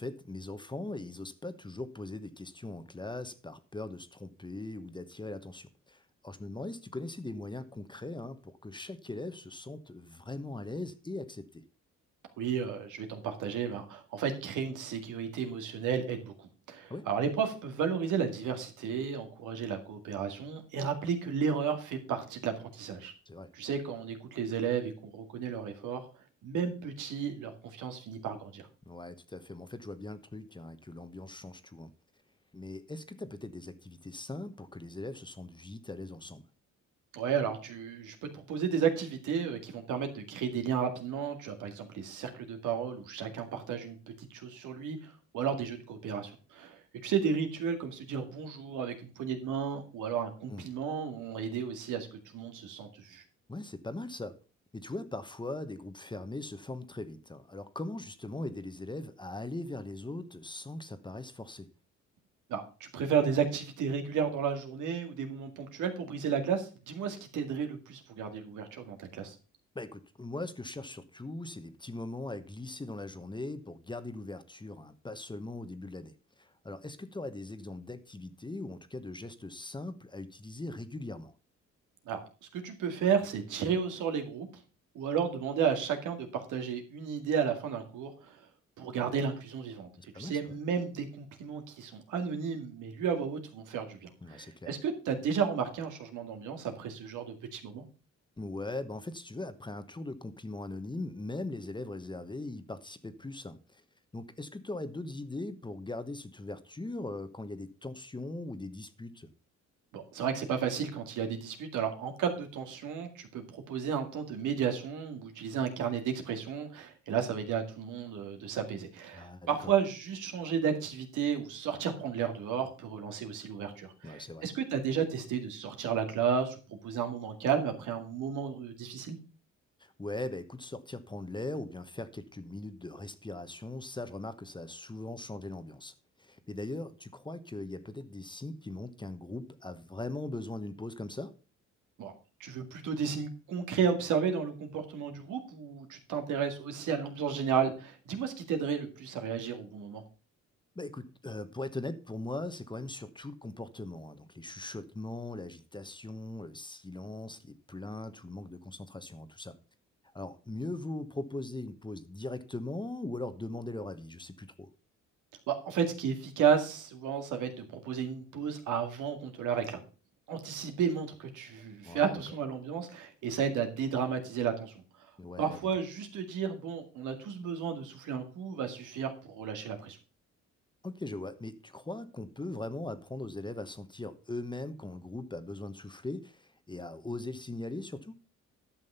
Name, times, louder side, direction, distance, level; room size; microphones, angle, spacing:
voice 1, 0.0-11.6 16.9-17.1 23.3-23.5 28.9-31.9 32.5-36.4 50.5-50.7 53.5-54.4 54.7-61.7 69.7-81.3 90.0-90.6 94.2-94.7 98.4-103.8 104.1-109.3 119.1-119.7 124.0-124.5 129.8-135.9 136.2-141.3 150.7-159.6 160.1-164.7 171.8-172.2 175.2-175.6 180.8-188.1, left 2 dB, 15° left, 1.1 m, -40 dB
voice 2, 12.4-23.1 23.5-26.0 26.4-28.6 37.1-52.1 52.3-53.2 62.5-69.4 82.1-82.2 82.5-84.5 84.9-88.4 88.8-89.9 90.1-97.8 109.9-129.2 142.0-142.1 142.4-150.0 165.5-169.8 170.3-174.7 175.4-180.0, right 7 dB, 85° right, 2.1 m, -33 dB
11.0 x 6.4 x 5.5 m
cardioid pair, 90°, 30 cm